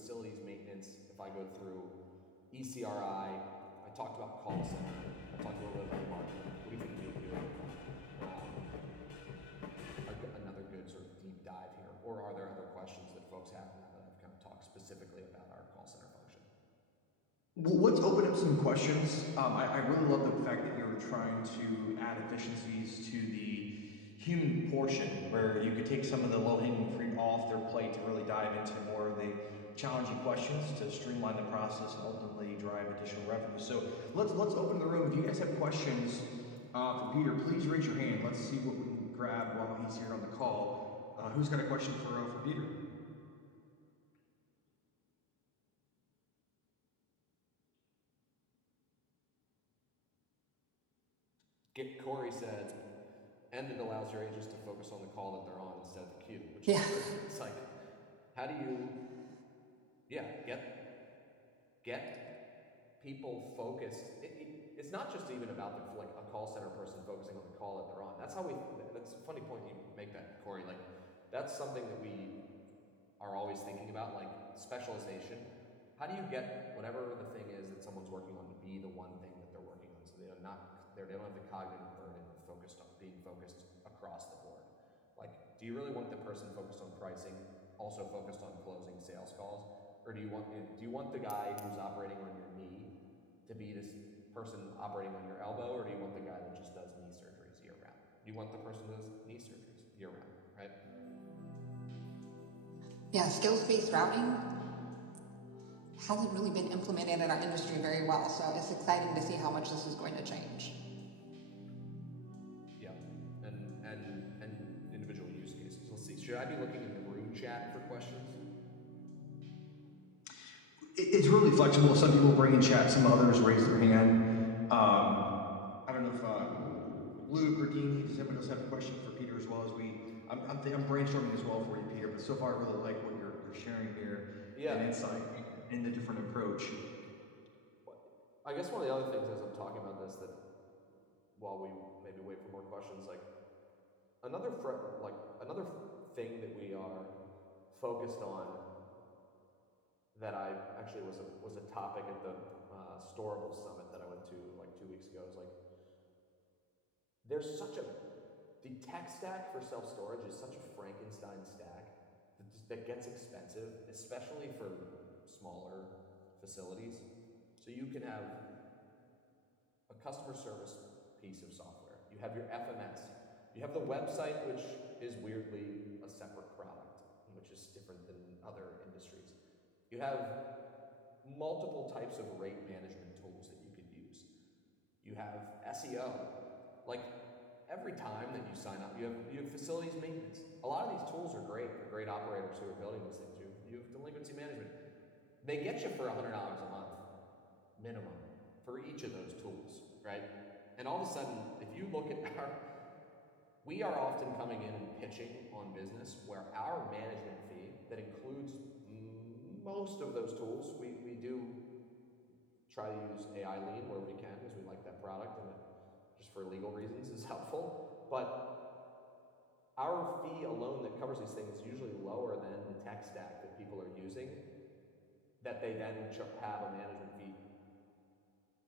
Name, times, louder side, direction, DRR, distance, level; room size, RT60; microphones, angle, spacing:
voice 1, 0.0-2.0 2.5-3.5 3.8-7.6 8.2-8.7 10.1-16.5 51.7-52.8 53.5-58.0 58.3-59.1 60.1-60.8 61.8-62.2 63.0-72.4 73.2-75.5 76.0-83.5 83.8-84.7 85.2-87.5 87.8-89.8 90.0-93.0 93.5-94.0 94.3-100.8 112.8-113.1 113.4-118.4 134.5-135.2 137.9-138.0 138.4-140.4 141.3-143.3 144.2-145.8 146.1-147.2 147.7-148.6 150.1-155.6 157.2-158.0 158.6-161.9 162.5-164.9 165.3-165.9 166.4-167.1 167.6-168.4 169.9-170.8 171.2-173.1 173.5-176.9 177.3-179.3 179.9-180.4 181.2-184.2 185.0-186.4 186.9-187.2 187.7-194.9 195.4-197.0 197.8-198.3 198.6-200.3 200.8-202.8 203.6-208.6 208.8-211.6 212.7-215.6 216.2-218.5 219.8-224.5 225.4-227.3, left 1 dB, ahead, -1 dB, 0.9 m, -46 dB
sound 1, 4.5-10.1, left 4 dB, 60° left, 0.8 m, -45 dB
voice 2, 17.6-36.4 36.7-40.7 41.2-42.7 120.3-120.6 120.9-125.2 125.9-129.9 130.3-134.2 134.8-134.9 135.4-136.7, left 4 dB, 85° left, 2 dB, 1.2 m, -33 dB
voice 3, 56.7-57.1 103.1-104.4 106.0-110.7, right 5 dB, 45° right, 6 dB, 0.7 m, -34 dB
sound 2, 100.8-119.7, equal, 65° right, 1.9 m, -50 dB
6.7 x 6.2 x 6.5 m, 2.7 s
cardioid pair, 135°, 48 cm